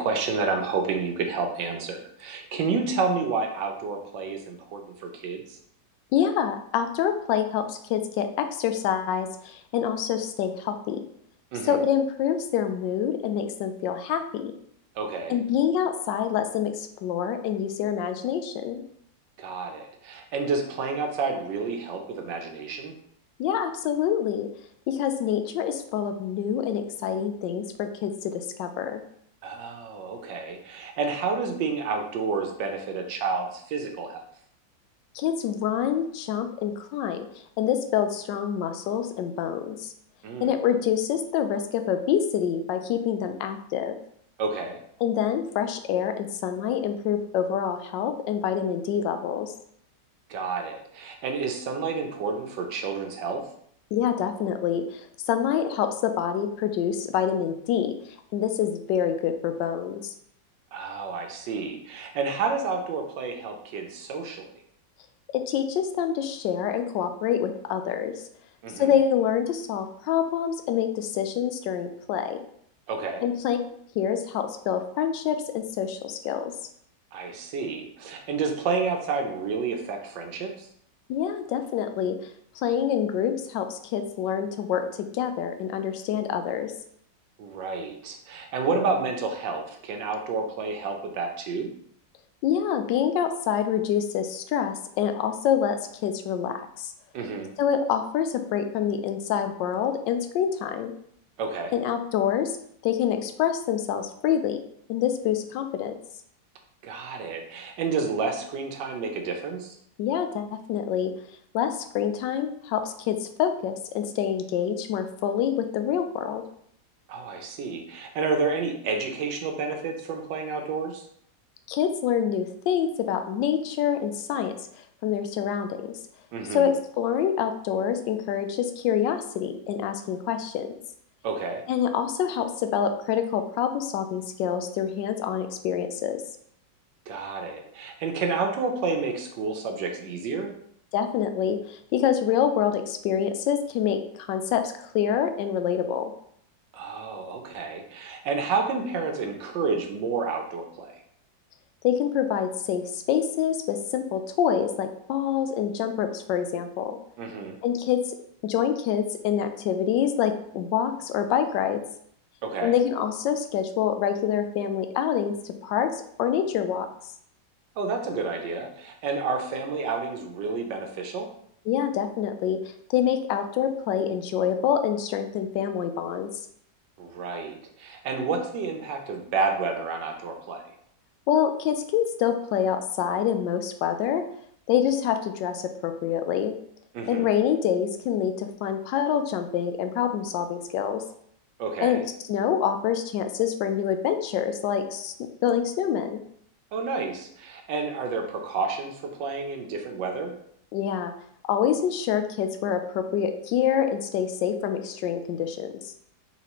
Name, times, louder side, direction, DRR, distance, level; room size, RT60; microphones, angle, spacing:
voice 1, 0.0-5.6 11.5-11.8 14.9-15.4 19.4-22.9 29.4-34.2 40.2-40.5 44.4-44.8 50.3-53.4 60.7-64.5 68.6-68.9 72.9-73.2 77.1-80.7 87.4-91.7 97.1-97.5 101.4-101.7 106.8-109.8 117.1-121.1 126.3-126.7 131.2-131.6 137.1-140.5 146.7-150.9 157.2-157.6 162.4-162.7 167.8-171.3 177.0-180.7 186.9-187.3 191.6-192.0 196.7-200.3, right 4 dB, 75° right, 4 dB, 1.3 m, -30 dB
voice 2, 6.1-11.0 11.7-14.5 15.3-18.8 23.4-24.5 24.9-29.0 35.1-37.3 37.6-39.9 40.4-44.0 45.0-49.5 53.9-57.9 58.3-60.1 65.3-68.1 68.8-72.4 73.2-73.6 74.0-76.5 81.1-82.2 82.6-84.9 85.1-86.7 92.4-96.9 97.6-100.9 101.7-102.5 102.8-104.6 104.9-105.9 110.0-111.1 111.5-116.4 121.7-124.5 125.0-125.9 126.5-130.7 131.7-136.2 140.9-146.1 151.8-157.0 157.6-158.0 158.4-161.8 162.6-166.9 171.7-176.3 181.3-184.2 184.7-186.5 187.1-191.0 191.8-192.0 192.3-195.1 195.4-196.2 200.7-201.1 201.5-205.9, left 9 dB, 75° left, 8 dB, 1.2 m, -26 dB
4.1 x 4.0 x 3.0 m, 0.65 s
omnidirectional pair, 2.1 m